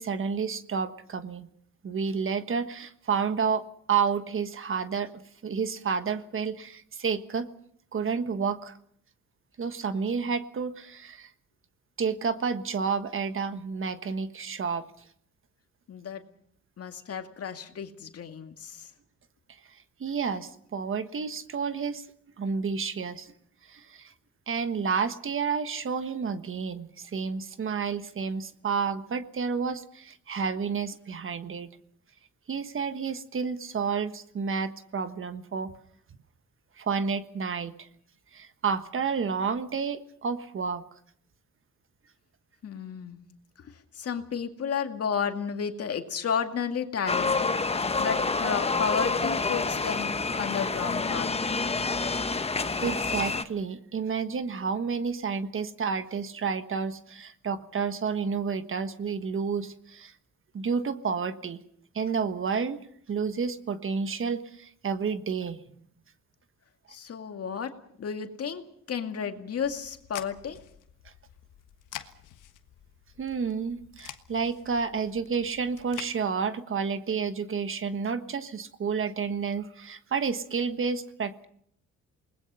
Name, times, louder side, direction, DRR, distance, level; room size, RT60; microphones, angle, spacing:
voice 1, 0.0-1.5 1.8-3.6 3.9-5.1 5.4-7.5 7.9-8.7 9.6-11.3 12.0-14.8 19.7-22.0 22.4-23.3 23.7-24.1 24.5-31.7 32.5-35.7 36.8-37.9 38.3-40.8 52.6-60.1 60.5-61.6 61.9-65.6 73.2-81.4, right 5 dB, 45° right, 11 dB, 1.4 m, -30 dB
voice 2, 15.9-16.2 16.8-18.9 42.6-43.2 43.6-51.5 66.9-67.7 68.0-68.6 68.9-70.6, left 7 dB, 50° left, 6 dB, 2.2 m, -33 dB
sound 1, 47.1-53.4, left 4 dB, 20° left, 1.1 m, -28 dB
sound 2, 69.6-76.1, left 12 dB, 90° left, 1.5 m, -47 dB
28.5 x 20.0 x 5.6 m, 0.66 s
cardioid pair, 90°, 30 cm